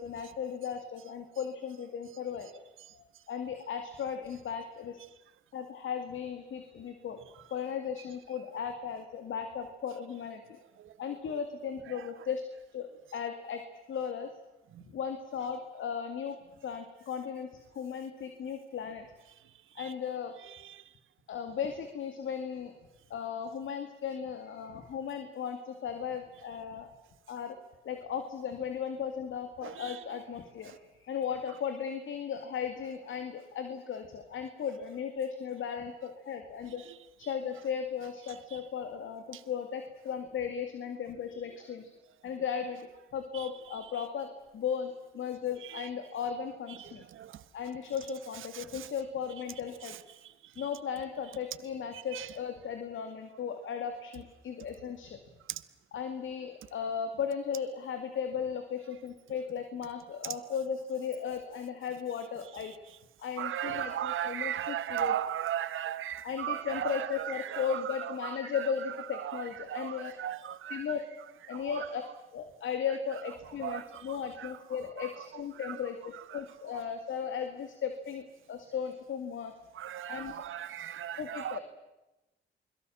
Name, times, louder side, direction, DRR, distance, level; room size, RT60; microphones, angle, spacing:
voice 1, 0.0-2.6 2.9-5.0 5.5-7.2 7.5-10.4 11.0-12.4 12.7-13.6 13.9-14.3 14.9-16.4 16.6-17.5 17.7-19.1 19.8-20.3 21.3-22.7 23.1-26.9 27.3-27.6 27.8-36.8 37.2-41.9 42.2-47.0 47.5-49.9 50.6-55.2 55.9-62.7 63.2-65.1 66.2-70.1 70.7-71.0 71.5-72.0 72.3-79.5 80.1-80.4 81.2-81.6, left 7 dB, 70° left, 7 dB, 2.3 m, -36 dB
voice 2, 29.6-30.0 30.7-30.8 36.9-37.0 39.3-39.4 43.3-43.5 45.7-45.9 46.8-47.4 48.5-48.9 52.1-52.3 55.5-55.6 63.4-68.7 69.1-70.8 71.5-71.9 73.6-74.5 75.0-75.1 75.6-75.8 76.1-76.4 79.7-81.6, right 11 dB, 75° right, 14 dB, 1.3 m, -37 dB
29.0 x 21.5 x 7.4 m, 1.0 s
supercardioid pair, 50°, 21 cm